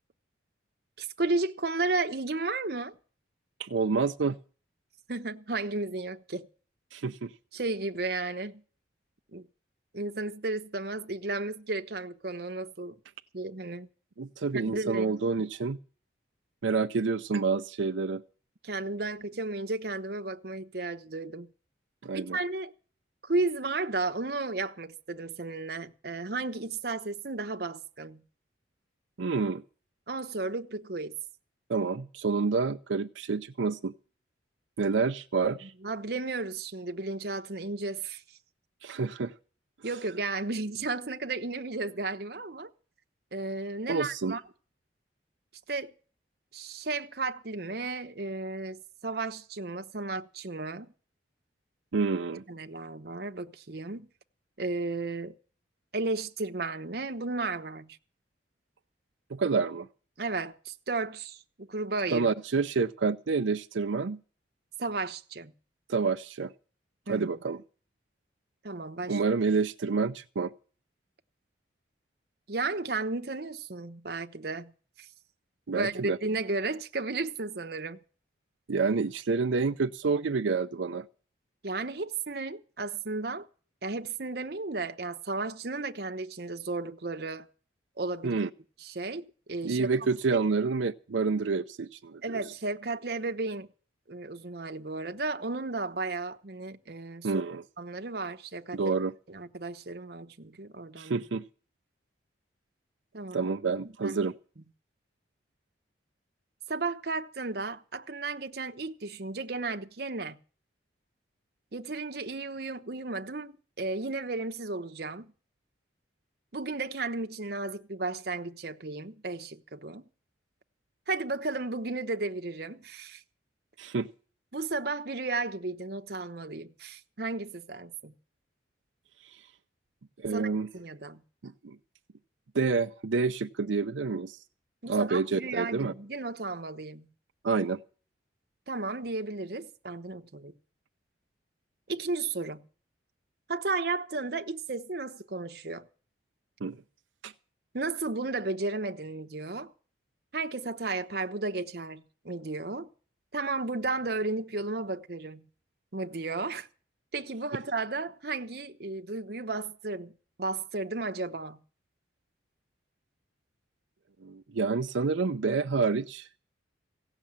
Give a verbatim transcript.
Psikolojik konulara ilgin var mı? Olmaz mı? Hangimizin yok ki? Şey gibi yani. İnsan ister istemez ilgilenmesi gereken bir konu. Nasıl ki hani Tabii insan kendini, olduğun için merak ediyorsun bazı şeyleri. kendimden kaçamayınca kendime bakma ihtiyacı duydum. Bir Aynen. tane quiz var da onu yapmak istedim seninle. Ee, hangi içsel sesin daha baskın? Hmm, On soruluk bir quiz. tamam. Sonunda garip bir şey çıkmasın. Neler var? Ha, bilemiyoruz şimdi. Bilinçaltına ineceğiz. Yok yok yani bilinçaltına kadar inemeyeceğiz galiba ama e, neler var? Olsun. İşte şefkatli mi, e, savaşçı mı, sanatçı mı? Hmm, Neler var bakayım. E, eleştirmen mi? Bunlar var. bu kadar mı? Evet, dört gruba ayır. Sanatçı, şefkatli, eleştirmen, Savaşçı. savaşçı. Hı Hadi hı. bakalım. Tamam, başla. Umarım eleştirmen çıkmam. Yani kendini tanıyorsun belki de. Böyle Belki de. dediğine göre çıkabilirsin sanırım. Yani içlerinde en kötüsü o gibi geldi bana. Yani hepsinin aslında ya hepsini demeyeyim de ya savaşçının da kendi içinde zorlukları olabilen Hmm, bir şey. E, iyi ve kötü şefkatli, yanlarını me- barındırıyor hepsi içinde evet diyorsun. şefkatli ebeveyn e, uzun hali bu arada. Onun da bayağı hani e, sorun Hmm, anları var. Şefkatli doğru. ebeveyn arkadaşlarım var çünkü oradan. Tamam. Tamam, ben Ben- hazırım. Sabah kalktığında aklından geçen ilk düşünce genellikle ne? Yeterince iyi uyum uyumadım, e, yine verimsiz olacağım. Bugün de kendim için nazik bir başlangıç yapayım. B şıkkı bu. Hadi bakalım bugünü de deviririm. Bu sabah bir rüya gibiydi, not almalıyım. Hangisi sensin? Sana Em, gitsin ya da. D, D şıkkı diyebilir miyiz? Bu A, B, sabah bir C, rüya D değil mi? gibiydi, not almalıyım. Aynen. Tamam diyebiliriz. Ben de not alayım. İkinci soru. Hata yaptığında iç sesi nasıl konuşuyor? Hı. Nasıl bunu da beceremedin mi diyor. Herkes hata yapar, bu da geçer mi diyor. Tamam buradan da öğrenip yoluma bakarım mı diyor. Peki bu hatada hangi e, duyguyu bastır, bastırdım acaba? Yani sanırım B hariç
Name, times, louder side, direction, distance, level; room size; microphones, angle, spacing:
voice 1, 1.0-3.0 5.1-6.5 7.5-8.6 9.3-9.5 9.9-13.0 13.3-13.9 14.5-15.1 18.6-21.5 22.1-22.7 23.2-28.2 30.1-31.2 35.8-38.4 39.8-42.7 43.3-44.4 45.7-45.9 46.5-50.9 52.5-54.1 54.6-55.3 55.9-58.0 60.2-62.3 64.8-65.5 67.1-67.3 68.6-69.2 72.5-74.7 75.0-75.1 75.7-78.0 81.6-83.5 83.8-87.5 88.0-88.4 88.8-89.9 90.3-90.4 92.2-93.7 94.1-97.4 97.8-98.9 99.3-101.2 103.1-103.5 104.0-104.2 106.7-110.4 111.7-115.3 116.5-120.0 121.1-123.2 124.5-128.1 130.3-130.5 130.7-131.2 134.8-137.1 138.7-140.5 141.9-142.6 143.5-145.9 147.7-149.7 150.3-152.9 153.3-155.4 155.9-156.7 157.1-161.6, right 3 dB, 55° right, 0.9 m, -34 dB
voice 2, 3.6-4.4 6.9-7.3 14.2-15.8 16.6-18.2 22.0-22.4 29.2-29.6 31.7-33.9 34.8-35.7 38.8-39.3 43.9-44.4 51.9-52.4 59.3-59.9 62.1-64.2 65.9-66.5 67.1-67.6 69.1-70.5 75.7-76.2 78.7-81.0 88.2-88.5 89.6-92.2 97.2-97.6 98.7-99.1 101.0-101.4 103.3-104.3 123.8-124.1 129.2-129.4 130.2-130.7 131.4-131.8 132.5-134.4 134.9-135.9 137.4-137.8 146.6-146.8 147.2-147.3 164.2-166.4, right 4 dB, 90° right, 0.6 m, -28 dB
16.5 x 6.8 x 8.8 m
head